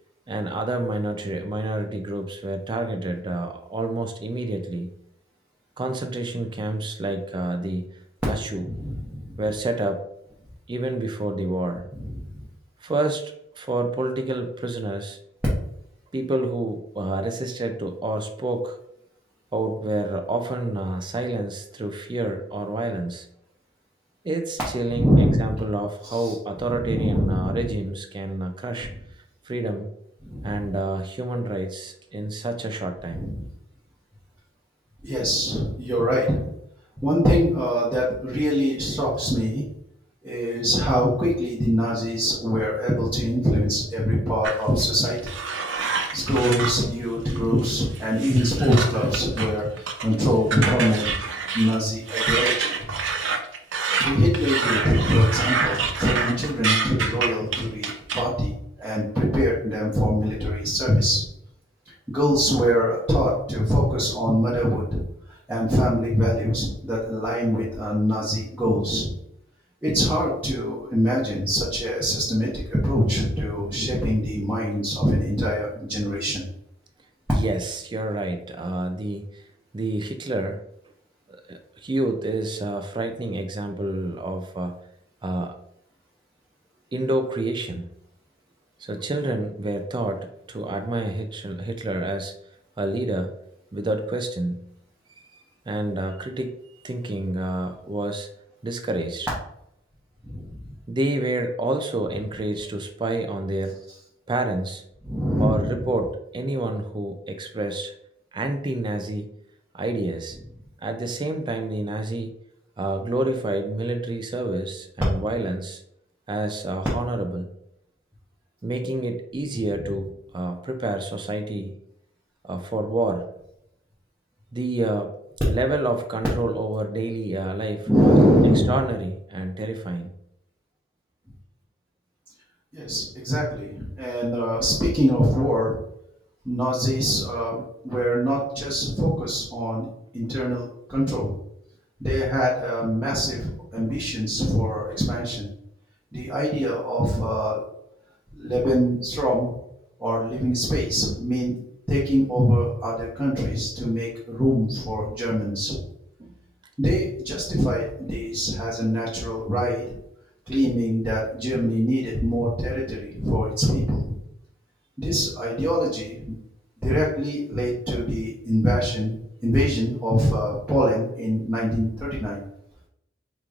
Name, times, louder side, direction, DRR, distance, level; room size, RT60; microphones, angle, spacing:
voice 1, 0.3-4.9 5.8-7.9 8.3-8.7 9.4-10.0 10.7-11.9 12.8-15.2 16.1-18.8 19.5-23.3 24.2-28.9 29.4-29.9 30.4-33.3 45.9-46.0 77.3-79.4 79.7-80.6 81.3-84.8 85.2-85.5 86.9-87.9 88.8-92.3 92.8-93.3 93.7-94.6 95.7-98.3 98.6-99.3 100.9-103.8 104.3-104.8 105.4-107.9 108.3-109.3 109.7-110.4 110.8-112.3 112.8-115.8 116.3-117.5 118.6-121.8 122.4-123.3 124.5-125.1 125.4-128.2 128.7-130.1 156.2-156.3, right 2 dB, 25° right, 6 dB, 0.3 m, -28 dB
voice 2, 8.6-9.4 12.0-12.4 24.9-25.6 26.1-26.3 26.7-27.6 30.2-30.5 33.1-33.5 35.0-36.4 37.0-39.7 40.2-45.3 46.1-51.0 51.5-52.7 54.0-61.2 62.1-65.0 65.5-69.1 69.8-76.4 100.2-100.6 105.1-105.7 127.9-128.8 132.7-135.7 136.4-139.9 140.1-141.3 142.0-145.5 146.1-147.6 148.4-149.5 150.0-151.6 151.9-155.8 156.8-159.8 160.5-164.2 165.0-166.3 166.8-169.2 169.4-172.4, equal, 10° right, -8 dB, 0.9 m, -23 dB
sound 1, 44.4-46.8 47.3-47.7 48.0-49.5 49.8-50.1 50.5-51.8 52.1-58.2, right 5 dB, 75° right, 0.6 m, -26 dB
5.0 x 3.0 x 2.4 m, 0.76 s
head